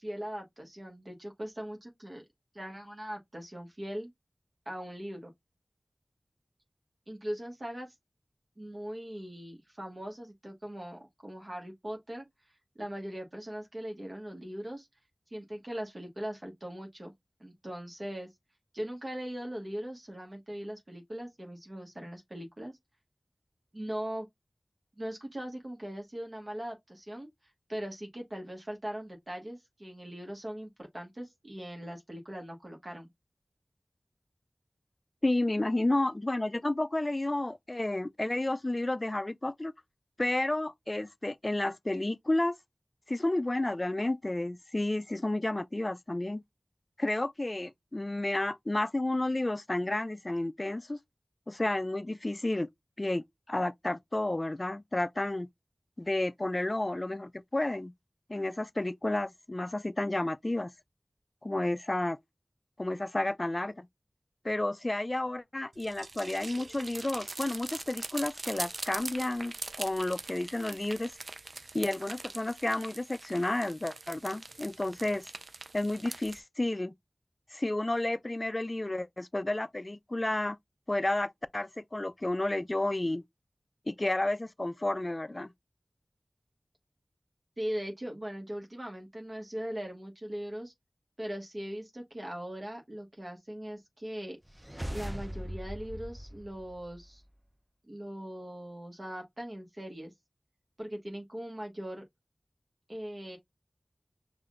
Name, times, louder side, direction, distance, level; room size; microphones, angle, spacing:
voice 1, 0.0-2.2 2.5-4.1 4.6-5.3 7.1-7.9 8.6-12.2 12.7-14.9 15.3-17.1 17.4-18.3 18.7-22.7 23.7-24.3 25.0-27.3 27.7-33.1 87.6-90.7 91.2-94.4 94.9-97.2 97.9-100.1 100.8-102.0 102.9-103.4, equal, 50° right, 1.2 m, -40 dB
voice 2, 35.2-39.7 40.2-42.6 43.1-46.4 47.0-51.0 51.5-52.7 53.0-55.5 56.0-57.9 58.3-60.7 61.4-62.2 62.8-63.9 64.4-71.2 71.7-75.3 75.7-76.9 77.5-80.6 80.9-83.2 83.9-85.5, left 2 dB, 35° left, 0.3 m, -31 dB
sound 1, 65.7-76.4, right 3 dB, 75° right, 0.4 m, -42 dB
sound 2, 94.5-97.2, equal, 15° right, 0.6 m, -40 dB
5.6 x 2.5 x 2.5 m
wide cardioid pair, 55°, 0 cm